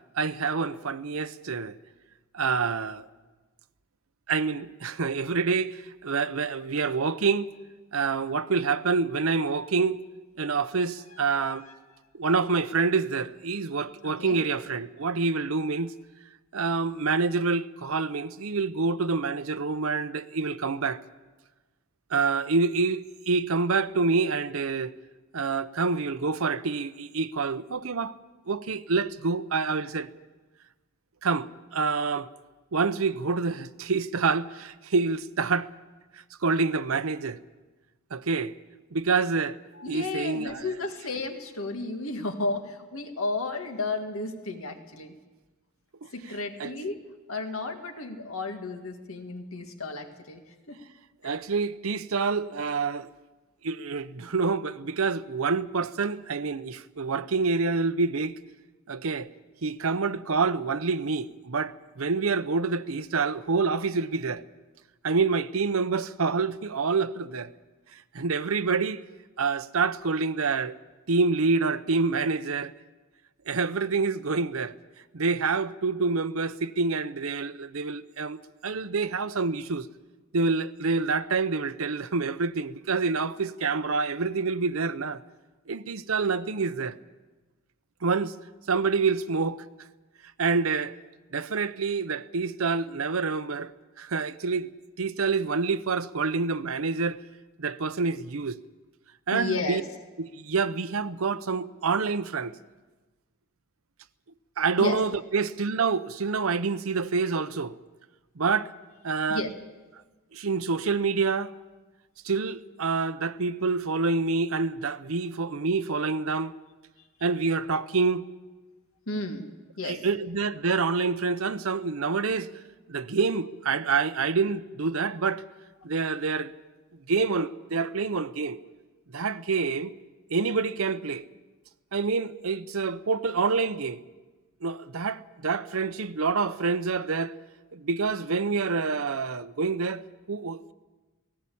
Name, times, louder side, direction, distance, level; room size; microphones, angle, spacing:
voice 1, 0.1-1.7 2.3-3.1 4.3-7.5 7.9-10.0 10.4-11.6 12.1-15.9 16.5-21.0 22.1-24.9 25.3-28.2 28.5-30.1 31.2-32.3 32.7-35.7 36.4-37.4 38.1-38.5 38.9-39.6 39.9-40.7 46.6-46.7 51.2-53.1 53.6-58.4 58.9-59.3 59.6-64.4 65.0-67.5 68.1-69.0 69.4-70.7 71.1-72.7 73.5-74.7 75.1-78.4 78.6-79.9 80.3-85.2 85.7-87.0 88.0-88.3 88.7-89.6 90.4-91.0 91.3-94.7 95.0-97.2 97.6-98.6 99.3-99.8 100.2-102.5 104.6-107.8 108.4-108.7 109.0-109.4 110.3-111.5 112.2-116.5 117.2-118.3 119.8-122.5 122.9-125.4 125.8-126.5 127.1-128.6 129.1-129.9 130.3-131.3 131.9-134.0 134.6-137.3 137.7-140.7, right 4 dB, 80° right, 0.8 m, -27 dB
voice 2, 11.3-11.8 14.0-14.4 39.7-45.2 46.1-47.0 47.3-50.4 50.7-50.8 51.2-51.4 99.3-99.8 104.8-105.0 109.3-109.5 119.1-119.5 119.8-120.0, left 3 dB, 75° left, 2.0 m, -33 dB
18.0 x 16.5 x 8.6 m
head